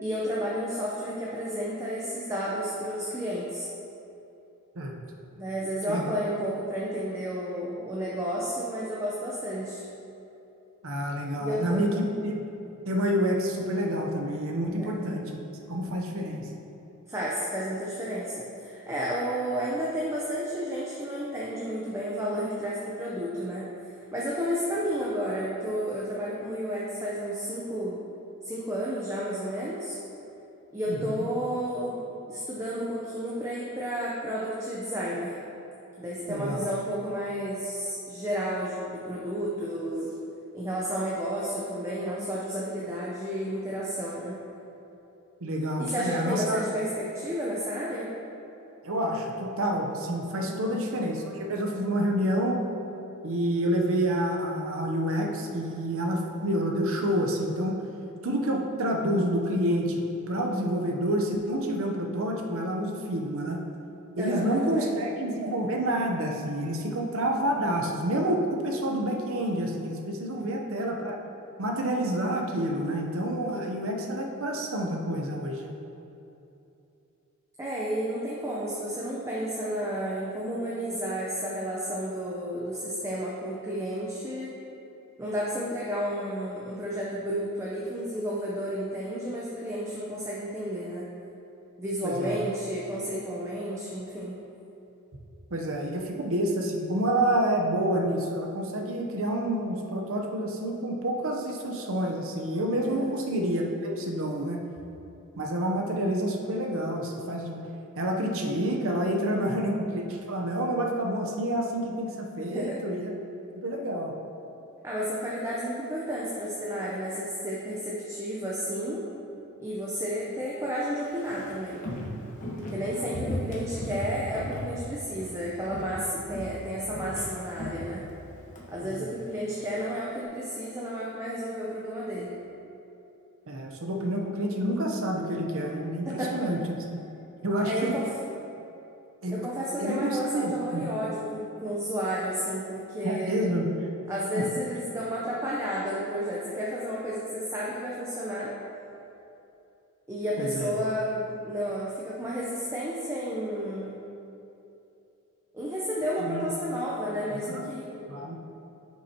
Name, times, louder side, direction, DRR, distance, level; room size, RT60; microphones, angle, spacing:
voice 1, 0.0-3.7 5.4-9.8 11.4-12.0 14.7-14.9 17.1-23.7 24.1-28.0 28.4-30.0 30.7-32.0 32.3-35.3 36.0-40.1 40.5-44.4 45.8-48.1 50.5-50.7 64.2-64.9 70.3-70.6 77.6-84.5 85.2-91.0 91.8-94.4 102.9-103.1 109.3-109.6 112.4-112.8 114.8-119.0 119.6-121.8 122.7-128.0 128.7-132.3 136.1-136.3 137.6-138.1 139.3-143.5 144.1-148.5 150.1-154.0 155.5-158.2, equal, 15° right, -6 dB, 0.7 m, -32 dB
voice 2, 10.8-12.4 12.9-15.2 15.7-16.5 30.8-31.2 36.3-36.7 45.4-46.6 48.8-52.6 53.2-57.8 58.2-60.0 60.3-63.6 64.2-71.2 71.6-75.7 92.0-92.4 95.5-104.6 105.4-107.6 108.0-113.1 113.6-114.1 122.7-123.1 128.8-129.1 133.5-136.6 137.4-137.9 139.2-139.4 139.8-140.8 143.0-143.7 144.4-144.5 150.4-150.7 156.2-156.5 157.3-157.7 158.1-158.4, right 1 dB, 65° right, 2 dB, 0.9 m, -28 dB
Walk footsteps, 121.1-125.4 125.6-126.0 126.3-128.6 128.9-129.0, left 1 dB, 35° left, 1.2 m, -36 dB
10.0 x 5.8 x 2.9 m, 2.8 s
head